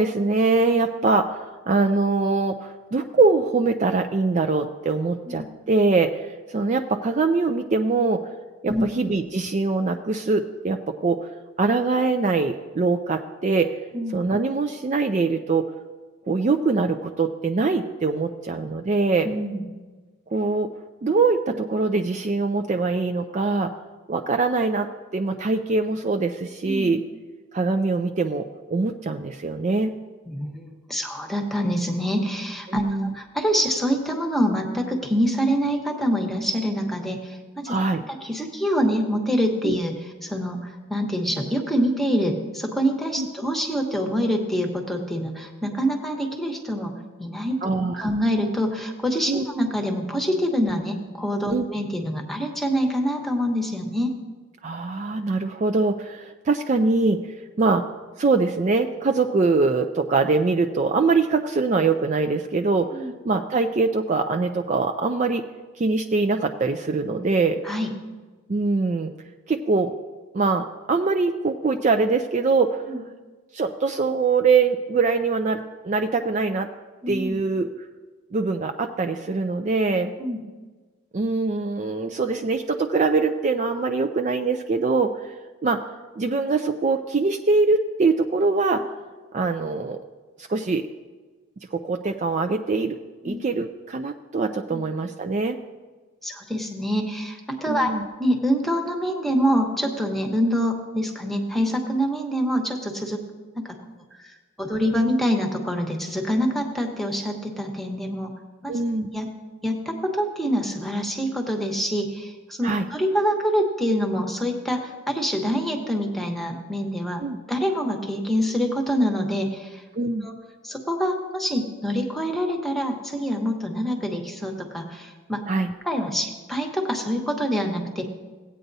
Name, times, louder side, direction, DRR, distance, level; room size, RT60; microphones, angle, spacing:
voice 1, 0.0-8.2 8.6-11.3 11.6-13.8 14.1-15.7 16.3-19.3 20.3-20.7 21.0-23.7 24.1-27.0 27.5-29.9 32.7-33.2 37.7-38.0 39.6-39.7 43.1-43.3 47.6-48.1 49.3-49.5 51.5-51.7 54.6-57.8 58.2-65.4 65.8-67.6 68.5-69.1 69.5-69.9 70.3-72.8 73.5-76.7 77.1-77.7 78.3-80.1 81.1-85.3 85.6-85.8 86.2-88.8 89.3-90.0 90.4-90.8 91.7-93.0 93.2-95.6 97.7-98.1 108.7-109.1 112.6-112.8 117.2-117.4 120.0-120.3 125.5-125.7, right 3 dB, 35° right, 6 dB, 0.3 m, -23 dB
voice 2, 19.2-19.6 26.6-26.9 30.3-37.8 38.1-47.6 47.9-54.1 62.9-63.1 67.6-67.9 72.9-73.0 77.0-77.4 80.2-80.4 93.2-93.4 94.7-94.8 96.2-103.2 103.5-103.8 104.1-104.2 104.6-108.3 108.6-108.8 109.1-109.3 109.6-119.8 120.2-120.3 120.6-125.4 125.8-128.0, equal, ahead, 2 dB, 1.0 m, -25 dB
17.0 x 8.8 x 2.7 m, 1.3 s
head